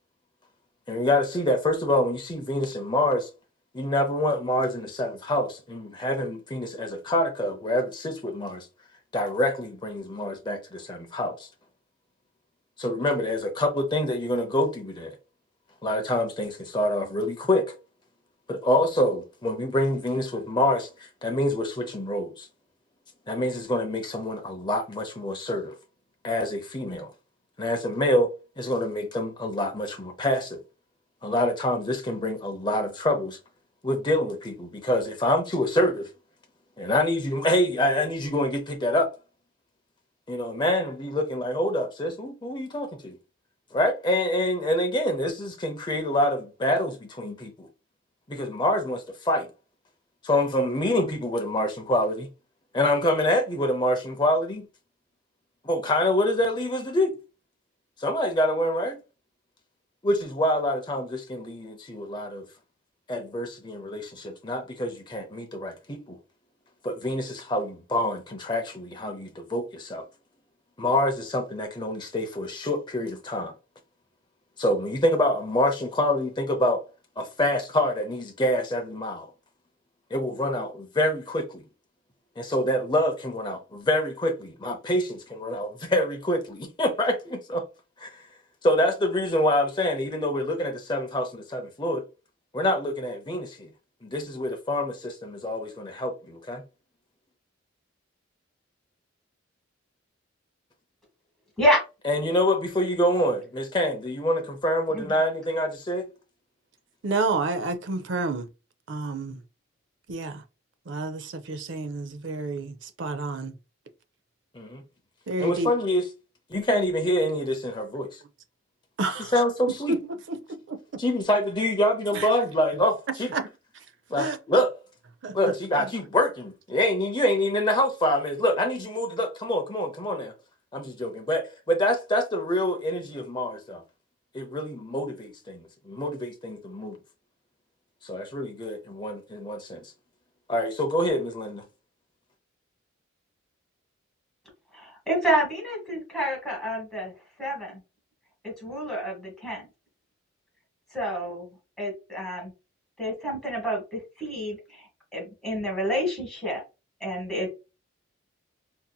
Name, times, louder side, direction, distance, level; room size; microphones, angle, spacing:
voice 1, 0.9-3.3 3.7-8.7 9.1-11.5 12.8-15.2 15.8-17.7 18.5-22.5 23.3-25.7 26.2-27.1 27.6-30.6 31.2-33.4 33.8-36.1 36.8-39.1 40.3-43.2 43.7-47.7 48.3-49.5 50.2-52.3 52.7-54.7 55.6-57.2 58.0-59.0 60.0-62.5 63.1-66.2 66.8-70.1 70.8-73.5 74.6-76.8 77.2-79.3 80.1-81.6 82.4-87.6 88.0-88.2 88.6-92.0 92.5-93.7 94.0-96.6 102.0-106.1 114.5-114.8 115.4-116.0 116.5-118.2 119.3-120.0 121.0-123.3 124.1-124.7 125.3-130.3 130.7-133.8 134.3-137.0 138.0-139.9 140.5-141.6, left 1 dB, 20° left, 0.6 m, -26 dB
voice 2, 107.0-108.5 108.9-109.4 110.1-110.4 110.9-113.5 115.3-115.7 119.0-119.3 119.9-120.8 122.1-122.3 123.3-123.5 124.2-124.4 125.2-125.9, right 3 dB, 60° right, 0.5 m, -30 dB
voice 3, 144.7-147.1 147.4-147.8 148.4-149.7 150.9-151.5 151.8-152.5 153.0-154.9 155.1-156.6 157.0-157.5, equal, 5° left, 1.3 m, -28 dB
4.0 x 2.7 x 2.2 m
head